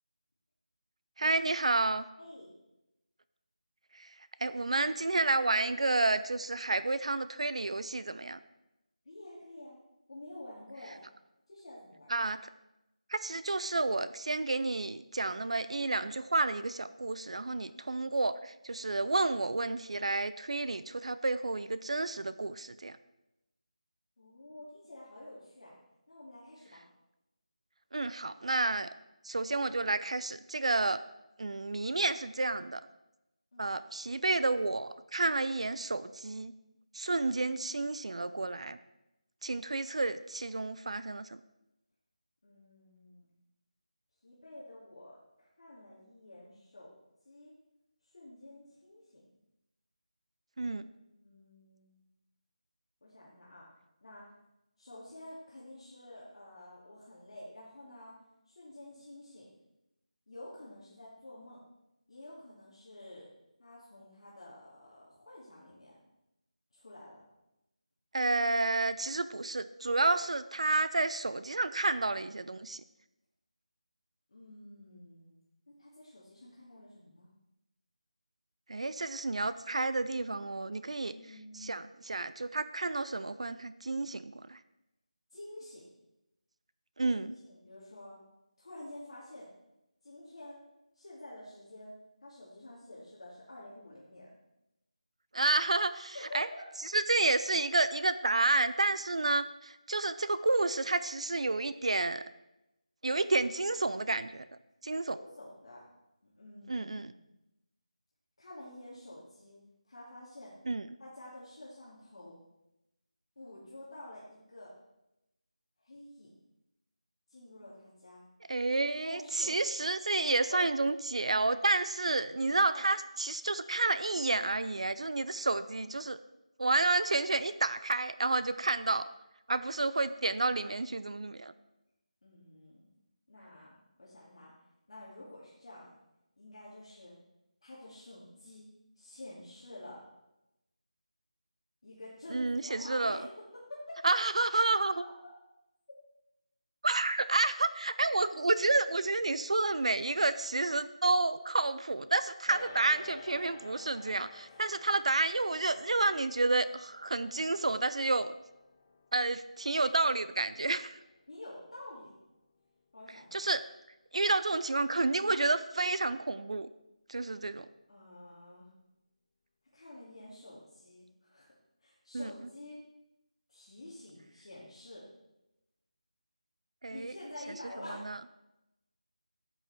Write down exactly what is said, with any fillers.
嗨，你好。嘿，哎，我们今天来玩一个就是海龟汤的推理游戏，怎么样？可以啊，可以啊，我没有玩过哎，这是要怎么玩？啊，它它其实就是我先给你讲那么一两句话的一个小故事，然后你通过就是问我问题来推理出它背后一个真实的故事，这样。哦，听起来好有趣啊！那我们来开始吧。嗯，好，那首先我就来开始这个，嗯，谜面是这样的，嗯，呃，疲惫的我看了一眼手机，瞬间清醒了过来，请推测其中发生了什么？嗯，疲惫的我看了一眼手机，瞬间清醒。嗯，嗯，我想一下啊，那首先肯定是呃我很累，然后呢瞬间清醒，有可能是在做梦，也有可能是他从他的幻想里面出来了。呃，其实不是，主要是他在手机上看到了一些东西。嗯，那他在手机上看到了什么呢？哎，这就是你要猜的地方哦。你可以嗯，想一下，就他看到什么会让他惊醒过来。惊醒，惊嗯，醒，比如说突然间发现今天现在的时间，他手机上显示的是二零五零年。啊，哈哈，哎，其实这也是一个一个答案，但是呢，就是这个故事它其实是有一点有一点惊悚的感觉的，惊悚。惊悚的，嗯，嗯嗯看了一眼手机，他发现嗯，他家的摄像头捕捉到了一个黑影进入了他家，但哎，其是实这也算一种解哦，但是你知道，他其实就是看了一眼而已，就是你的手机就是完完全全一打开，然后就看到，而不是会点到里面去，怎么怎么样。嗯，那我想一下，那如果是这样，应该就是他的手机显示了一个征服嗯，的画面。显示了啊，哈哈哈。哎，我我觉得，我觉得你说的每一个其实都靠谱，但是他的答案却偏偏不是这样。但是他的答案又又又让你觉得很惊悚，但是又呃挺有道理的感觉。也有道理。让我想一就是下，遇到这种情况肯定会觉得非常恐怖，就是这种。呃，他看了一眼手机，手嗯，机提醒显示你哎，现在一显示什么百万。呢？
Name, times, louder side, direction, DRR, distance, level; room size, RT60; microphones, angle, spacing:
voice 1, 1.2-2.1 4.0-4.1 4.4-8.4 12.1-12.4 13.1-23.0 27.9-28.9 29.2-31.0 31.4-32.8 33.6-36.5 36.9-38.8 39.4-41.4 50.6-50.9 68.1-72.8 78.7-81.1 81.5-84.6 87.0-87.3 95.3-96.5 96.9-102.2 103.0-104.4 104.8-105.2 106.7-107.1 110.7-110.9 118.5-126.2 126.6-129.1 129.5-131.5 142.3-143.2 144.0-145.0 146.8-158.3 159.1-161.0 163.3-163.6 164.1-166.7 167.1-167.7 172.1-172.3 176.8-177.1 178.0-178.2, right 3 dB, 55° right, 14 dB, 0.4 m, -30 dB
voice 2, 2.2-2.5 9.1-9.8 10.1-11.1 11.5-12.3 24.2-25.8 26.1-26.8 33.5-33.7 42.4-43.3 44.2-46.9 47.3-47.5 48.1-49.2 51.0-51.9 53.0-53.7 54.0-54.3 54.8-58.1 58.5-59.5 60.3-61.6 62.1-63.3 63.6-65.9 66.7-67.3 74.3-75.3 75.7-77.3 81.0-81.8 85.3-85.8 87.4-88.2 88.6-89.5 90.0-90.6 91.0-91.9 92.2-94.3 96.1-96.6 105.1-105.8 106.2-107.2 108.4-109.6 109.9-110.6 111.0-112.4 113.4-114.7 115.8-116.3 117.3-118.3 119.0-119.5 120.5-120.6 122.7-122.9 132.2-132.9 133.3-134.5 134.9-135.9 136.4-137.1 137.6-138.7 139.0-140.0 141.8-143.3 143.5-144.0 145.0-145.3 161.3-162.2 162.9-163.4 167.9-168.7 169.7-171.5 171.8-172.8 173.5-175.0 176.9-178.0, left 1 dB, 50° left, -6 dB, 2.3 m, -49 dB
sound 1, 152.5-162.0, left 3 dB, 15° left, 0.5 m, -52 dB
12.5 x 7.8 x 4.2 m, 0.91 s
figure-of-eight pair, 175°, 4 cm